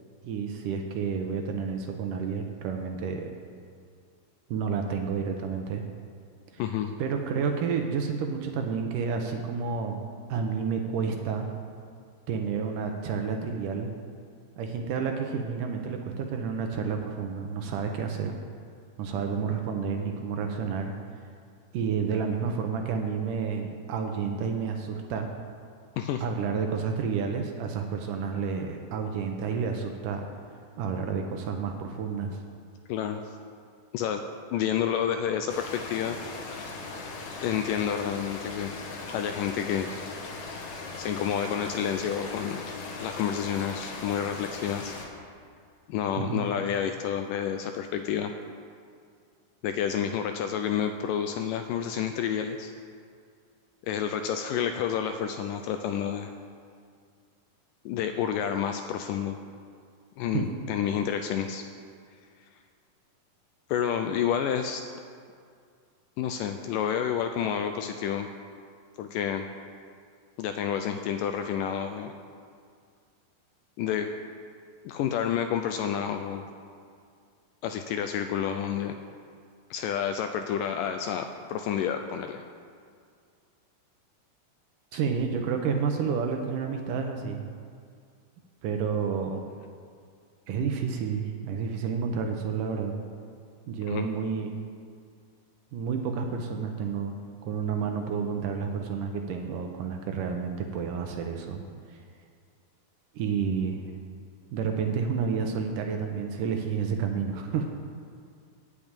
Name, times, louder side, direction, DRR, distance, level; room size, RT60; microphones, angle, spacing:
voice 1, 0.2-3.3 4.5-5.8 6.5-6.6 7.0-10.0 10.3-11.5 12.3-13.9 14.6-18.4 19.0-20.9 21.7-25.3 26.2-30.3 30.8-32.4 46.2-46.4 60.3-60.5 84.9-87.5 88.6-89.5 90.5-92.9 93.7-94.6 95.7-97.2 97.4-101.6 101.9-102.0 103.2-103.8 104.5-107.7, right 6 dB, 75° right, 4 dB, 2.2 m, -30 dB
voice 2, 6.6-6.9 26.0-26.2 32.9-33.2 33.9-34.2 34.5-36.2 37.4-38.7 39.1-39.9 41.0-42.6 43.0-45.0 45.9-48.3 49.6-52.7 53.9-56.3 57.9-59.4 60.2-61.6 63.7-64.8 66.2-68.3 69.0-69.5 70.4-72.1 73.8-74.1 74.9-76.5 77.6-79.0 79.7-82.4 93.9-94.1, left 8 dB, 80° left, 6 dB, 2.0 m, -29 dB
sound 1, 35.5-45.1, left 3 dB, 65° left, 2.3 m, -39 dB
8.7 x 8.3 x 8.9 m, 2.2 s
omnidirectional pair, 4.2 m